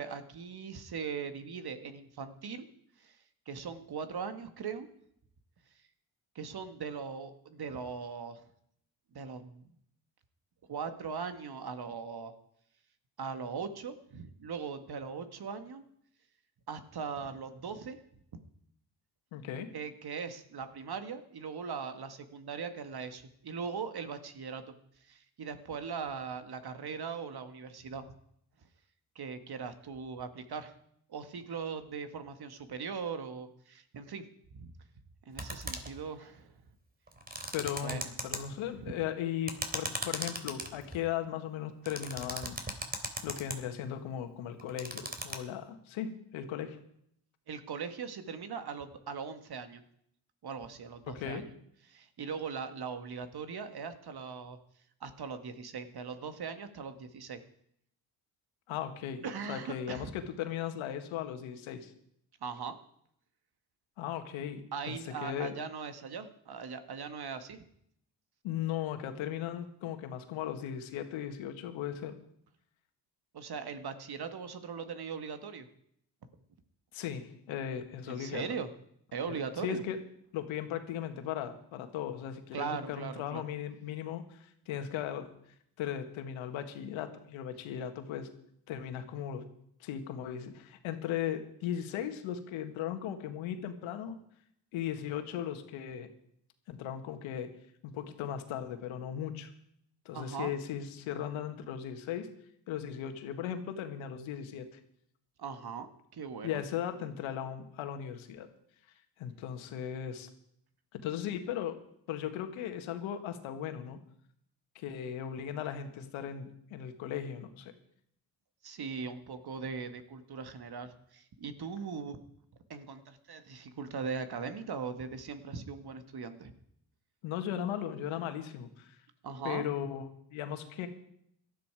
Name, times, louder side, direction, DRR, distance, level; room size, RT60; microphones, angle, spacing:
voice 1, 0.0-2.7 3.0-3.2 3.5-4.9 6.4-8.5 9.1-9.7 10.7-12.3 13.2-15.8 16.7-18.0 19.7-24.7 25.0-28.0 29.2-30.7 31.1-34.3 34.5-34.7 35.3-36.6 37.8-38.1 38.8-38.9 47.5-49.8 50.4-51.5 51.9-54.6 55.0-57.4 59.2-60.1 62.4-62.8 64.7-67.6 73.3-75.7 78.1-78.7 79.1-79.8 82.5-83.4 100.1-100.5 105.4-106.6 118.6-122.2 122.7-126.5 129.2-129.6, right 5 dB, 55° right, 9 dB, 2.1 m, -40 dB
voice 2, 19.3-19.7 37.5-42.6 43.2-46.8 51.1-51.5 58.7-61.9 64.0-65.5 68.4-72.2 76.9-78.4 79.3-80.0 80.3-85.3 85.8-88.3 88.7-89.5 89.8-94.2 94.7-96.1 96.7-97.5 97.8-99.5 100.1-102.3 102.7-104.8 106.4-108.5 109.2-110.3 110.9-111.8 112.1-114.0 114.8-117.7 127.2-129.0 129.4-130.9, left 9 dB, 80° left, 7 dB, 1.9 m, -37 dB
sound 1, 35.3-36.0 37.1-38.4 39.5-41.1 41.8-43.5 44.6-45.4, right 1 dB, 20° right, 3.2 m, -37 dB
17.5 x 12.5 x 4.9 m, 0.71 s
supercardioid pair, 55°, 46 cm